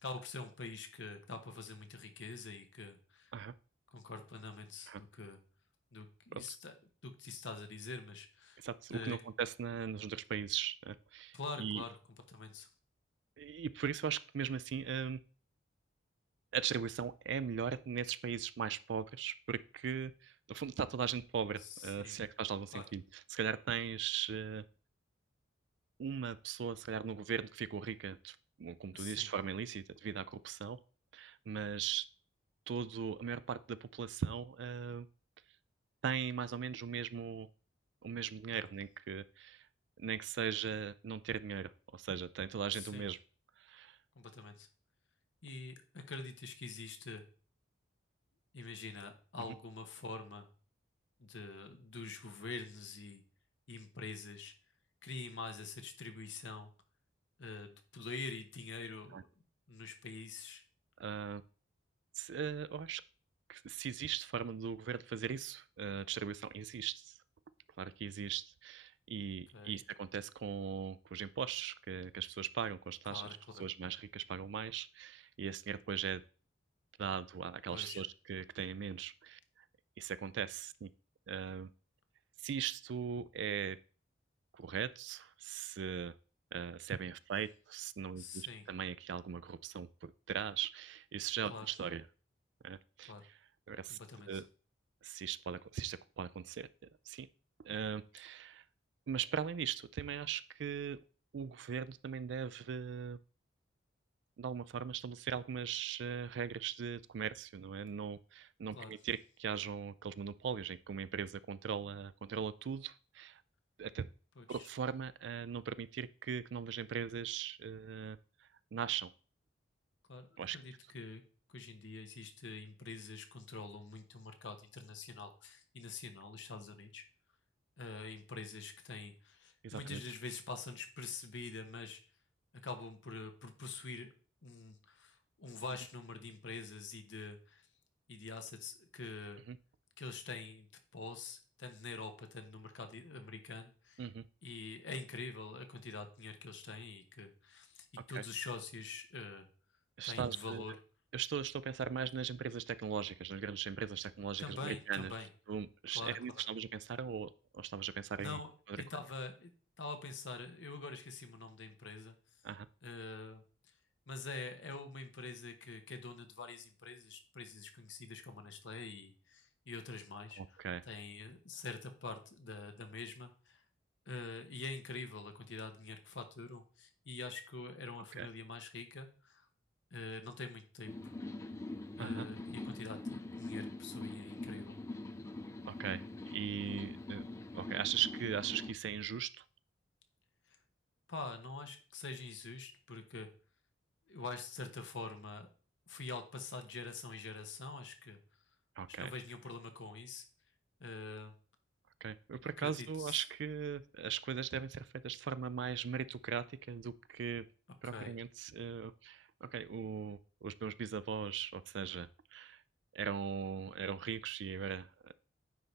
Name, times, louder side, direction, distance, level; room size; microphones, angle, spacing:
voice 1, 0.0-3.3 3.9-5.4 5.9-6.7 7.0-8.6 8.9-9.2 11.3-12.0 12.3-12.7 21.6-22.2 22.7-22.8 28.9-29.3 38.5-38.6 42.7-43.1 44.1-44.7 45.4-47.2 48.5-50.5 51.2-53.2 53.7-54.5 55.0-56.7 57.4-59.2 59.7-60.6 69.5-69.8 73.1-73.6 77.7-78.1 88.2-88.6 91.5-91.7 93.1-93.2 93.9-94.4 108.8-108.9 114.4-114.7 120.1-121.2 121.5-127.0 127.8-132.0 132.6-134.1 134.4-137.7 138.1-139.4 140.0-140.7 140.9-144.0 144.4-149.5 150.0-150.8 154.4-155.3 155.9-156.2 158.2-159.5 159.8-162.2 162.8-163.4 164.1-173.6 174.1-179.5 179.9-181.1 182.0-184.8 191.1-193.3 194.1-195.5 195.9-198.2 198.9-200.3 200.8-201.3 202.4-203.2 207.8-208.1, left 3 dB, 80° left, 1.0 m, -46 dB
voice 2, 8.6-11.8 13.4-15.2 16.5-23.0 23.3-24.6 26.0-30.8 31.1-32.1 32.7-35.1 36.0-37.5 38.0-39.6 40.0-43.2 43.6-44.0 59.1-59.2 61.0-61.4 62.2-63.0 63.5-67.1 67.8-73.2 73.6-76.2 77.0-79.4 80.0-80.9 81.3-81.7 82.4-83.8 84.5-86.1 86.5-92.0 92.6-93.1 93.7-94.0 94.3-94.5 95.0-96.7 97.1-97.3 97.6-98.6 99.1-101.0 101.3-103.2 104.4-113.4 113.8-114.1 114.5-118.2 118.7-119.1 120.4-120.6 129.6-130.0 139.5-139.6 144.0-144.2 148.1-148.2 150.0-150.6 151.1-155.1 155.5-158.4 158.7-158.8 162.4-162.7 170.4-170.8 178.2-178.3 182.0-182.3 185.7-187.2 187.5-189.3 198.8-199.1 202.0-207.4 207.8-212.6 212.9-215.1, right 7 dB, 70° right, 0.4 m, -39 dB
sound 1, 180.9-188.7, left 2 dB, 15° left, 0.3 m, -44 dB
9.4 x 3.4 x 4.0 m
head